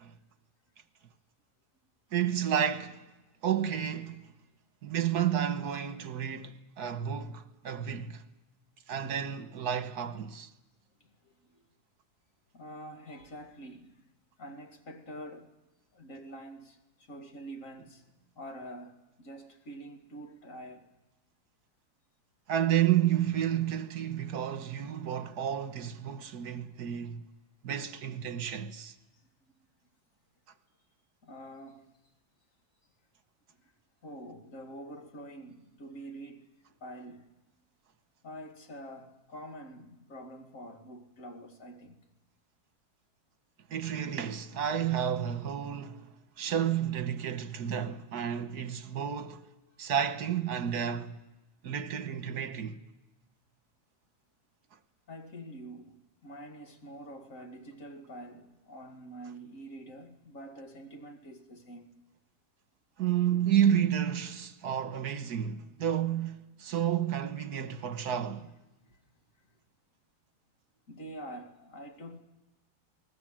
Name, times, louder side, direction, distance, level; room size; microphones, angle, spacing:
voice 1, 2.1-3.0 3.4-4.3 4.8-8.2 8.9-10.5 22.5-27.2 27.6-28.9 43.7-46.1 46.4-49.5 49.8-51.2 51.6-52.8 63.0-68.5, right 9 dB, 75° right, 1.7 m, -31 dB
voice 2, 11.0-11.7 12.5-14.0 14.4-15.5 15.9-18.0 18.4-20.9 29.1-29.3 31.2-31.9 33.6-33.7 34.0-36.5 36.8-37.3 38.2-42.0 55.1-56.0 56.2-61.9 68.8-69.0 69.4-69.6 70.9-72.2, right 1 dB, 55° left, 2.4 m, -46 dB
28.5 x 19.5 x 7.6 m
omnidirectional pair, 1.7 m